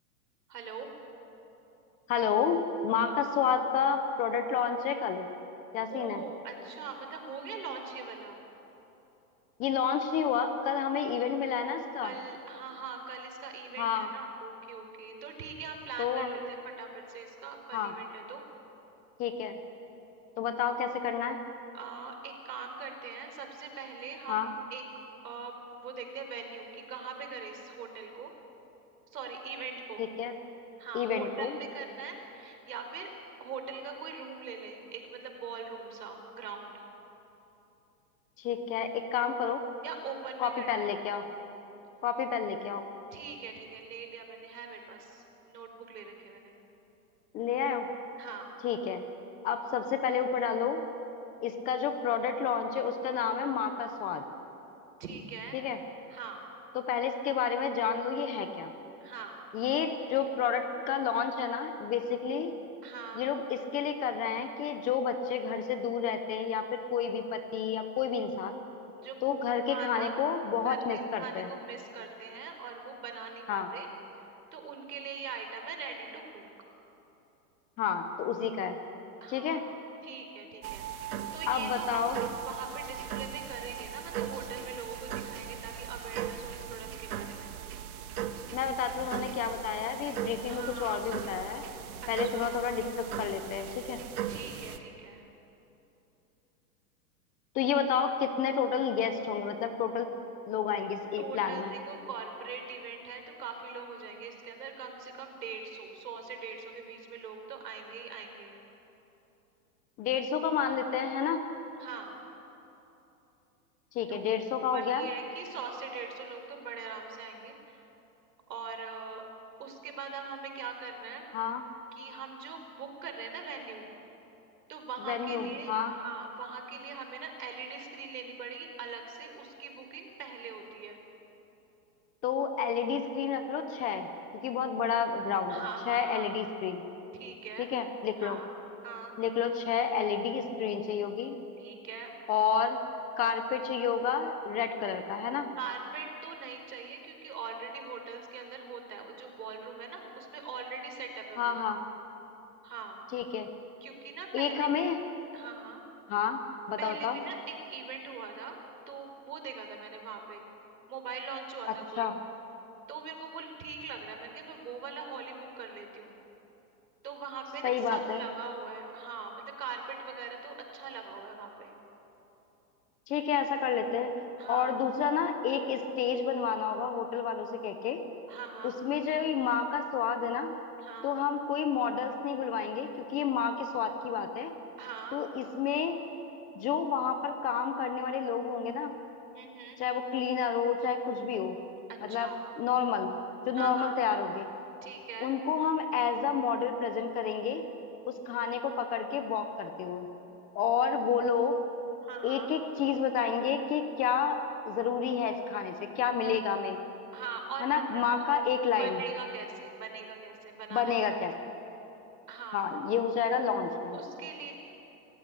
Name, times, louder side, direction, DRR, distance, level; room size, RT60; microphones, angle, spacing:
voice 1, 0.5-0.9 5.9-8.4 12.0-18.4 21.7-24.8 25.2-28.3 29.1-30.0 30.8-33.1 33.4-36.8 39.8-40.9 43.1-46.5 48.2-48.5 55.0-55.6 56.1-56.4 59.0-59.4 60.2-60.6 62.8-63.3 69.0-69.2 69.7-70.1 70.6-73.9 74.5-76.4 79.2-79.7 80.0-82.1 82.4-87.5 90.5-91.0 92.0-92.5 94.3-95.2 101.2-108.5 111.8-112.1 114.1-114.4 114.7-117.8 118.5-119.2 119.6-121.2 121.9-123.9 124.7-131.0 135.5-136.3 137.1-137.7 138.2-138.5 138.8-139.1 141.6-142.1 145.6-151.6 152.6-153.0 153.8-154.9 155.3-155.8 156.8-158.6 158.9-160.4 160.9-162.1 162.9-166.2 167.0-171.7 174.4-174.8 178.3-178.8 180.8-181.2 184.8-185.2 189.3-189.8 191.9-192.4 193.5-194.0 194.8-195.3 202.0-202.5 207.1-208.3 208.8-211.4 212.3-212.6 213.3-213.5 213.9-214.5, right 5 dB, 85° right, 4 dB, 5.1 m, -42 dB
voice 2, 2.1-5.3 5.7-6.2 9.6-12.1 13.8-14.1 16.0-16.4 17.7-17.9 19.2-19.5 20.4-21.4 24.3-24.5 30.0-30.3 30.9-31.6 38.4-39.6 40.4-41.3 42.0-42.8 47.3-47.9 48.6-49.0 49.4-50.8 51.4-54.2 55.5-55.8 56.7-58.7 59.5-62.5 63.1-68.6 69.2-71.5 73.5-73.7 77.8-78.8 79.3-79.6 81.5-82.2 88.5-91.6 92.1-94.0 97.5-100.1 100.5-101.7 110.0-111.4 113.9-115.1 121.3-121.6 125.1-126.0 132.2-134.1 134.4-136.8 137.6-138.4 139.2-141.4 142.3-142.8 143.2-145.5 151.4-151.8 153.1-153.5 154.3-155.0 156.1-156.4 156.7-157.2 162.0-162.2 167.6-168.2 173.1-174.1 174.5-178.0 178.6-180.5 181.0-184.5 185.1-186.0 186.5-189.0 189.8-191.6 192.0-193.1 193.5-194.5 195.2-197.6 198.1-200.1 200.5-201.6 202.2-204.4 204.6-206.8 207.6-209.0 210.7-211.3 212.5-214.0, left 7 dB, 15° left, 9 dB, 0.7 m, -30 dB
sound 1, 80.6-94.8, right 9 dB, 65° right, 1.7 m, -39 dB
27.0 x 15.5 x 10.0 m, 3.0 s
supercardioid pair, 160°, 47 cm